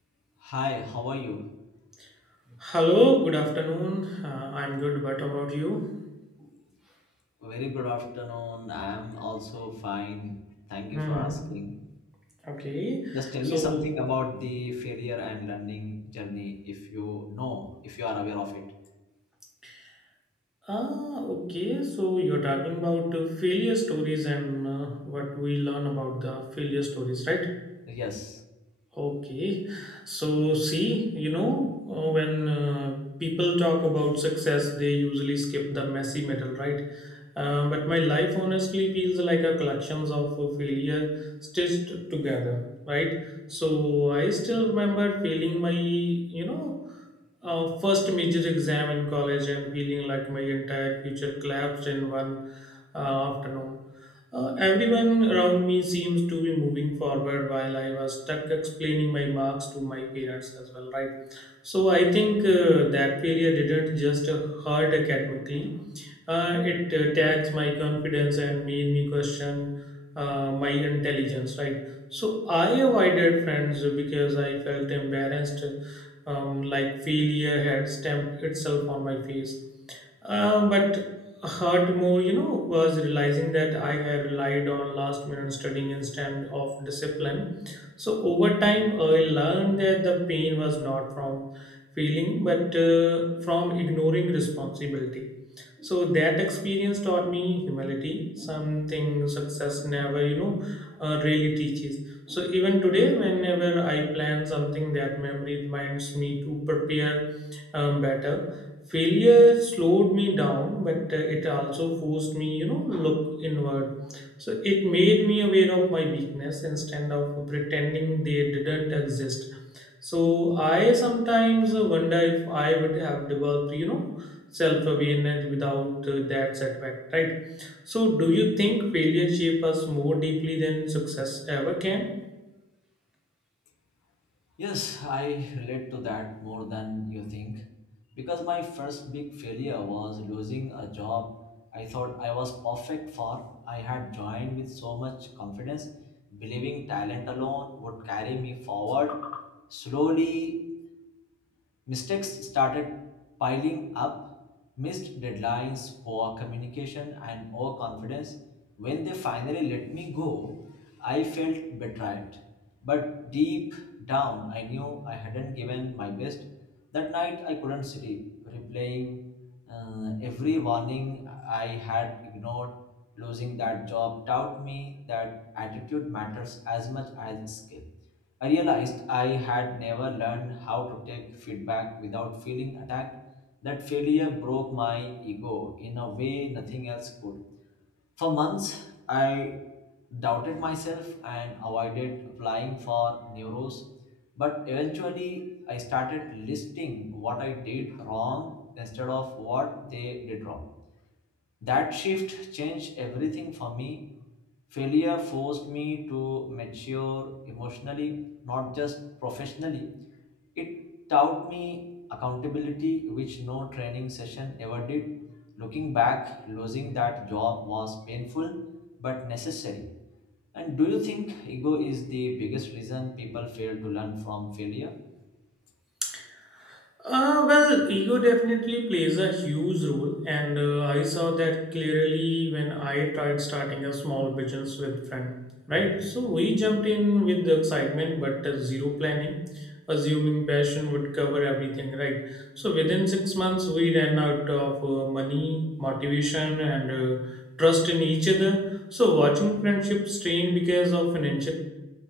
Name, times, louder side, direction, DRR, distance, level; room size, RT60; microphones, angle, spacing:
voice 1, 0.4-1.4 7.4-10.4 10.7-11.7 13.1-18.6 27.9-28.4 134.6-137.6 138.2-141.3 141.7-145.9 146.3-149.4 149.7-150.6 151.9-152.9 153.4-154.2 154.8-158.3 158.8-160.6 161.0-162.2 162.8-166.4 166.9-168.2 168.4-169.2 169.7-172.7 173.2-177.8 178.4-183.1 183.6-187.4 188.2-189.6 190.1-193.8 194.4-200.6 201.6-204.0 204.7-208.1 208.4-209.9 210.6-210.7 211.1-211.8 212.1-215.1 215.6-218.6 219.0-219.8 220.5-225.0, left 4 dB, 85° left, 5 dB, 0.3 m, -31 dB
voice 2, 2.6-5.9 10.9-11.4 12.4-13.2 13.5-13.9 19.6-19.7 20.7-27.5 29.0-41.3 41.5-42.6 42.9-46.7 47.4-53.8 54.3-69.7 70.2-71.8 72.1-79.5 79.9-81.0 81.4-95.2 95.8-101.9 102.3-107.2 107.5-108.4 108.9-113.9 114.1-119.4 119.7-124.3 124.5-127.3 127.6-132.1 226.1-226.2 226.5-235.4 235.7-251.5, left 1 dB, ahead, -1 dB, 0.4 m, -26 dB
2.5 x 2.3 x 2.5 m, 1.0 s
head